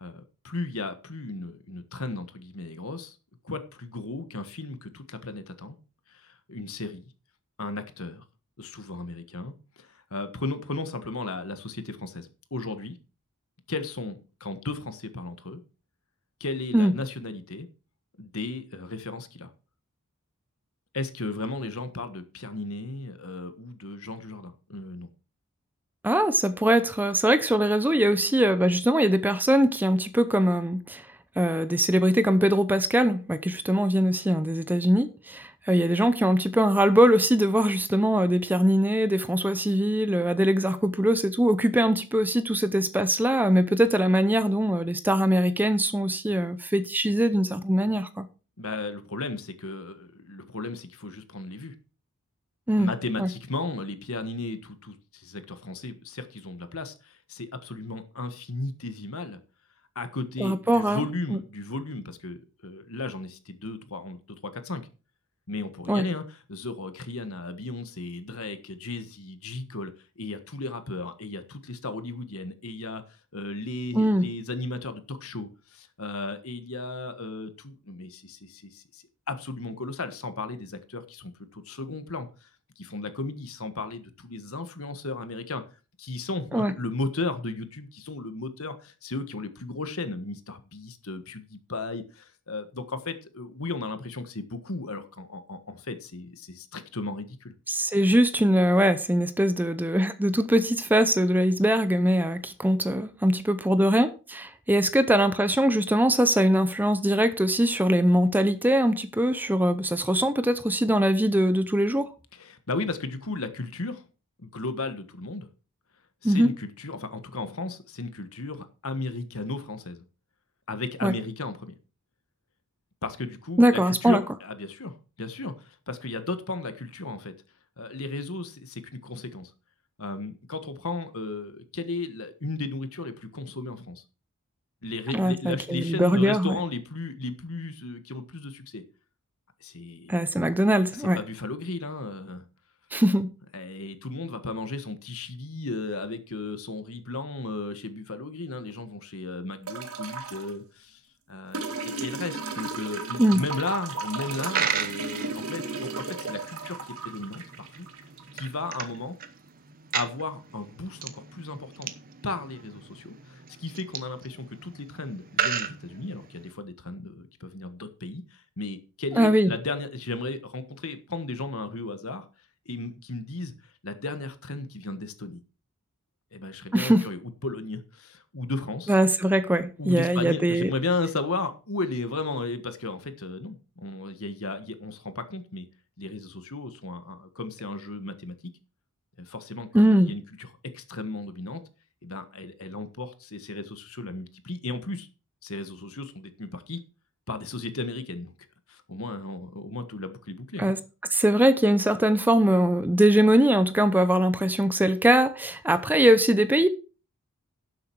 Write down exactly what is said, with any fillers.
Heu, plus il y a plus une une «trend» entre guillemets est grosse, quoi de plus gros qu'un film que toute la planète attend? Une série, un acteur, souvent américain. Heu, prenons prenons simplement la la société française. Aujourd'hui, quels sont quand deux Français parlent entre eux, quelle est la Mmh. nationalité des, heu, références qu'il a? Est-ce que vraiment les gens parlent de Pierre Niney, heu, ou de Jean Dujardin? Heu, non. Ah, ça pourrait être, heu c'est vrai que sur les réseaux, il y a aussi, heu, bah, justement, il y a des personnes qui un petit peu comme, hem, heu, des célébrités comme Pedro Pascal, bah, qui justement viennent aussi, hein, des États-Unis. Heu, il y a des gens qui ont un petit peu un ras-le-bol aussi de voir justement, heu, des Pierre Niney, des François Civil, heu, Adèle Exarchopoulos et tout, occuper un petit peu aussi tout cet espace-là, mais peut-être à la manière dont, heu, les stars américaines sont aussi, heu, fétichisées d'une certaine manière, quoi. Bah, le problème, c'est que, heu, le problème, c'est qu'il faut juste prendre les vues. Mmh, ouais. Mathématiquement, les Pierre Niney et tous tous ces acteurs français, certes, ils ont de la place, c'est absolument infinitésimal à Par côté du rapport à mmh, volume du volume parce que, heu, là, j'en ai cité deux-trois, en deux-trois-quatre-cinq, mais on pourrait y ouais. aller, hein. The Rock, Rihanna, Beyoncé, Drake, Jay-Z, J. Cole et il y a tous les rappeurs et il y a toutes les stars hollywoodiennes et il y a, heu, les Mmh. les animateurs de talk-show, heu et il y a, heu, tout mais c'est c'est c'est c'est c'est absolument colossal, sans parler des acteurs qui sont plutôt de second plan, qui font de la comédie, sans parler de tous les influenceurs américains qui sont Ouais. le moteur de YouTube, qui sont le moteur, c'est eux qui ont les plus grosses chaînes, MrBeast, heu, PewDiePie, heu, donc en fait, heu, oui, on a l'impression que c'est beaucoup, alors qu'en en en en fait, c'est c'est strictement ridicule. C'est juste une, heu, ouais, c'est une espèce de de de toute petite face, heu, de l'iceberg, mais heu, qui compte, heu, un petit peu pour de rien. Et est-ce que tu as l'impression que justement ça, ça a une influence directe aussi sur les mentalités un petit peu? Sur, heu, ça se ressent peut-être aussi dans la vie de de tous les jours? Bah oui, parce que du coup, la culture globale de tout le monde, Mmh c'est une mh. culture, enfin en tout cas en France, c'est une culture américano-française, avec Ouais. américain en premier. Parce que du coup, la D'accord, à ce point-là, culture quoi. ah bien sûr, bien sûr, parce qu'il y a d'autres pans de la culture en fait. Heu, les réseaux, c'est c'est qu'une conséquence. Hem, quand on prend, heu, quelle est la une des nourritures les plus consommées en France? Les ré Ouais, les c'est la vrai que les les chaînes de burgers, ouais. restaurants les plus les plus, heu, qui ont le plus de succès. C'est Heu, c'est McDonald's, c'est pas ouais. Buffalo Grill, hein, heu et tout le monde va pas manger son petit chili, heu, avec, heu, son riz blanc, heu, chez Buffalo Grill, hein. Les gens vont chez, heu, McDo, Quick, heu heu et et le reste. Donc heu, m Mmh. même là même là, heu, en fait donc en fait, c'est la culture qui est prédominante partout, qui va à un moment avoir un boost encore plus important par les réseaux sociaux. Ce qui fait qu'on a l'impression que toutes les trends viennent des États-Unis, alors qu'il y a des fois des trends, heu, qui peuvent venir d'autres pays. Mais quelle Ah est la oui. dernière j'aimerais rencontrer prendre des gens dans la rue au hasard et m qui me disent: «La dernière trend qui vient d'Estonie» et bah, je serais bien curieux ou de Pologne ou de France Bah, c'est vrai que ouais, il ou y a il y a d'Espagne. des J'aimerais bien savoir où elle est vraiment et parce qu'en fait, heu, non, on il y a il y a il y a on se rend pas compte, mais les réseaux sociaux sont un un comme c'est un jeu mathématique, heu, forcément comme il y a mmh. une culture extrêmement dominante et ben, elle elle emporte ces ces réseaux sociaux la multiplient et en plus, ces réseaux sociaux sont détenus par qui? Par des sociétés américaines donc heu, au moins on au moins tout la boucle est bouclée, hein. Heu, c c'est vrai qu'il y a une certaine forme, heu, d'hégémonie, en tout cas on peut avoir l'impression que c'est le cas. Après il y a aussi des pays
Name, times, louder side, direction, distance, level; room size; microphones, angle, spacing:
voice 1, 0.0-3.2 3.4-5.8 6.1-7.0 7.6-8.2 8.6-13.0 13.7-15.6 16.4-17.7 18.2-19.5 20.9-25.1 48.6-51.8 52.8-59.4 59.9-64.8 65.5-66.2 66.5-73.0 73.3-82.5 82.8-85.6 86.0-97.5 112.3-114.0 114.4-115.5 116.2-120.0 120.7-121.8 123.0-127.3 127.8-129.5 130.0-134.0 134.8-138.8 139.6-140.1 141.0-142.4 143.5-151.0 151.3-157.9 158.3-159.1 159.9-161.9 162.2-172.3 172.6-173.5 173.8-175.4 176.3-179.0 179.8-185.7 186.0-188.3 189.2-190.5 190.7-191.6 192.0-195.1 195.4-196.8 197.3-198.3 198.7-200.7, left 3 dB, 70° left, 1.5 m, -35 dB
voice 2, 26.0-31.0 31.4-48.3 52.7-52.9 53.2-53.3 60.4-61.0 61.3-61.4 65.9-66.1 73.9-74.3 86.5-86.7 97.7-112.1 116.2-116.5 121.0-121.1 123.6-124.2 135.1-136.6 140.1-141.2 142.9-143.3 153.2-153.4 169.2-169.5 176.7-177.0 178.9-180.7 189.7-190.1 200.6-200.8 201.1-206.7, equal, 10° right, 0.7 m, -22 dB
sound 1, 149.7-150.5 151.5-158.5 159.9-160.0, right 3 dB, 75° right, 1.7 m, -35 dB
Coin (dropping), 154.2-166.5, right 7 dB, 40° right, 0.9 m, -35 dB
11.5 x 7.7 x 4.7 m
head